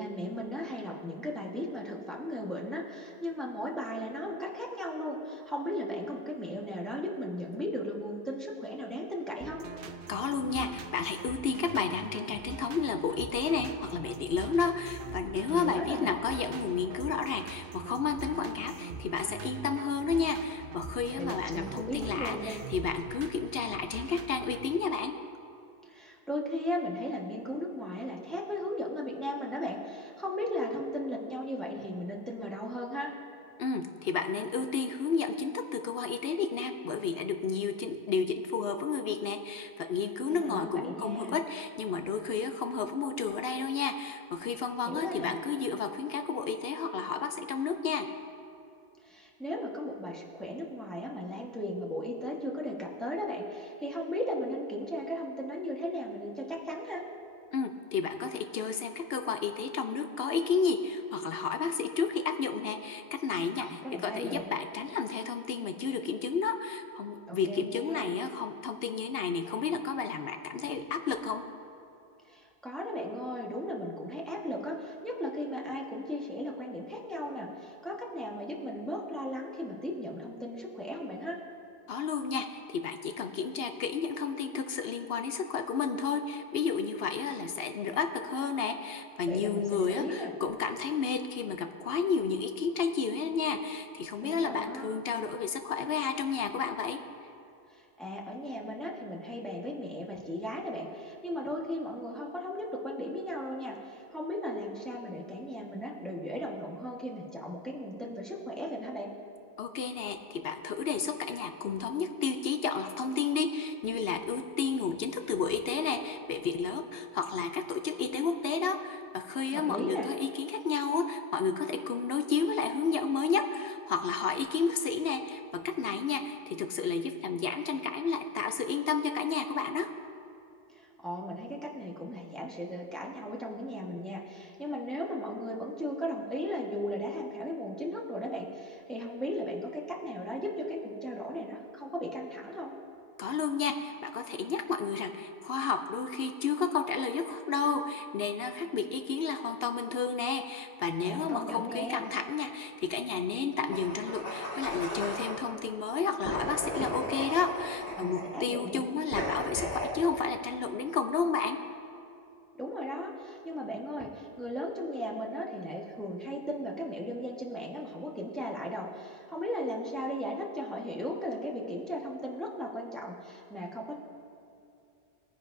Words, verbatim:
Mẹ mình á, hay đọc những cái bài viết mà thực phẩm ngừa bệnh á, nhưng mà mỗi bài lại nói một cách khác nhau luôn. Không biết là bạn có một cái mẹo nào đó giúp mình nhận biết được là nguồn tin sức khỏe nào đáng tin cậy không? Có luôn nha, bạn hãy ưu tiên các bài đăng trên trang chính thống như là Bộ Y tế này hoặc là bệnh viện lớn đó. Và nếu bài viết nào có dẫn nguồn nghiên cứu rõ ràng mà không mang tính quảng cáo thì bạn sẽ yên tâm hơn đó nha. Và khi mà bạn gặp thông tin lạ thì bạn cứ kiểm tra lại trên các trang uy tín nha bạn. Đôi khi á, mình thấy là nghiên cứu nước ngoài là khác với hướng dẫn ở Việt Nam mình đó bạn. Không biết là thông tin lệch nhau như vậy thì mình nên tin vào đâu hơn ha? Ừ, thì bạn nên ưu tiên hướng dẫn chính thức từ cơ quan y tế Việt Nam, bởi vì đã được nhiều điều chỉnh phù hợp với người Việt nè. Và nghiên cứu nước ngoài cũng không hữu ích, nhưng mà đôi khi không hợp với môi trường ở đây đâu nha. Và khi phân vân thì bạn cứ dựa vào khuyến cáo của Bộ Y tế hoặc là hỏi bác sĩ trong nước nha. Nếu mà có một bài sức khỏe nước ngoài á, mà lan truyền mà Bộ Y tế chưa có đề cập tới đó bạn, thì không biết là mình nên kiểm tra cái thông tin đó như thế nào mình cho chắc chắn ha? Ừ, thì bạn có thể chơi xem các cơ quan y tế trong nước có ý kiến gì, hoặc là hỏi bác sĩ trước khi áp dụng nè. Cách này nha thì có thể giúp bạn tránh làm theo thông tin mà chưa được kiểm chứng đó. Không, okay, việc kiểm chứng này á, không thông tin như thế này thì không biết là có phải làm bạn cảm thấy áp lực không? Có đó bạn ơi, đúng là mình cũng thấy áp lực á, nhất là khi mà ai cũng chia sẻ là quan điểm khác nhau nè. Có cách nào mà giúp mình bớt lo lắng khi mà tiếp nhận thông tin sức khỏe không bạn ha? Có luôn nha, thì bạn chỉ cần kiểm tra kỹ những thông tin thực sự liên quan đến sức khỏe của mình thôi. Ví dụ như vậy là sẽ đỡ áp lực hơn nè. Và Vậy nhiều người cũng cảm thấy mệt khi mà gặp quá nhiều những ý kiến trái chiều hết nha. Thì không biết là bạn thường trao đổi về sức khỏe với ai trong nhà của bạn vậy? À, ở nhà mình á, thì mình hay bàn với mẹ và chị gái nè bạn. Nhưng mà đôi khi mọi người không có thống nhất được quan điểm với nhau đâu nha. Không biết là làm sao mà để cả nhà mình á, đều dễ đồng thuận hơn khi mà chọn một cái nguồn tin về sức khỏe vậy hả bạn? Ok nè, thì bạn thử đề xuất cả nhà cùng thống nhất tiêu chí chọn lọc thông tin đi, như là ưu tiên nguồn chính thức từ Bộ Y tế này, bệnh viện lớn hoặc là các tổ chức y tế quốc tế đó. Và khi á, mọi người có ý kiến khác nhau á, mọi người có thể cùng đối chiếu với lại hướng dẫn mới nhất, hoặc là hỏi ý kiến bác sĩ nè. Và cách này nha thì thực sự là giúp làm giảm tranh cãi với lại tạo sự yên tâm cho cả nhà của bạn đó. Ồ, mình thấy cái cách này cũng là giảm sự cãi nhau ở trong cái nhà mình nha. Nhưng mà nếu mà mọi người vẫn chưa có đồng ý, là dù là đã tham khảo cái nguồn chính thức rồi đó bạn, thì không biết là bạn có cái cách nào đó giúp cho cái cuộc trao đổi này nó không có bị căng thẳng không? Có luôn nha, bạn có thể nhắc mọi người rằng khoa học đôi khi chưa có câu trả lời dứt khoát đâu, nên khác biệt ý kiến là hoàn toàn bình thường nè. Và nếu mà không khí căng thẳng nha, thì cả nhà nên tạm dừng tranh luận, với lại là chờ thêm thông tin mới hoặc là hỏi bác sĩ là ok đó. Và mục tiêu chung là bảo vệ sức khỏe chứ không phải là tranh luận đến cùng, đúng không bạn? Đúng rồi đó, nhưng mà bạn ơi, người lớn trong nhà mình á, thì lại thường hay tin vào các mẹo dân gian trên mạng á, mà không có kiểm tra lại đâu. Không biết là làm sao để giải thích cho họ hiểu cái là cái việc kiểm tra thông tin rất là quan trọng mà không có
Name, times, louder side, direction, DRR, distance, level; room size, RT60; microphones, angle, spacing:
voice 1, 0.0-9.6 15.5-16.1 21.2-22.6 25.8-33.1 40.3-41.4 44.8-45.3 49.0-57.1 63.6-64.4 67.3-68.1 72.3-81.4 89.3-90.3 94.2-95.0 97.7-109.1 119.5-120.1 130.7-142.7 151.0-152.0 158.0-158.8 162.6-173.9, equal, ahead, -3 dB, 1.3 m, -36 dB
sound 1, 9.4-24.6, right 6 dB, 60° right, 0.8 m, -43 dB
voice 2, 10.1-25.2 33.6-48.1 57.5-71.4 81.9-97.0 109.6-129.9 143.2-161.6, left 6 dB, 65° left, 8 dB, 0.8 m, -32 dB
sound 2, 153.7-155.4 156.2-158.4 159.1-159.9, left 1 dB, 85° left, 2.4 m, -36 dB
19.5 x 9.8 x 2.6 m, 2.6 s
omnidirectional pair, 1.1 m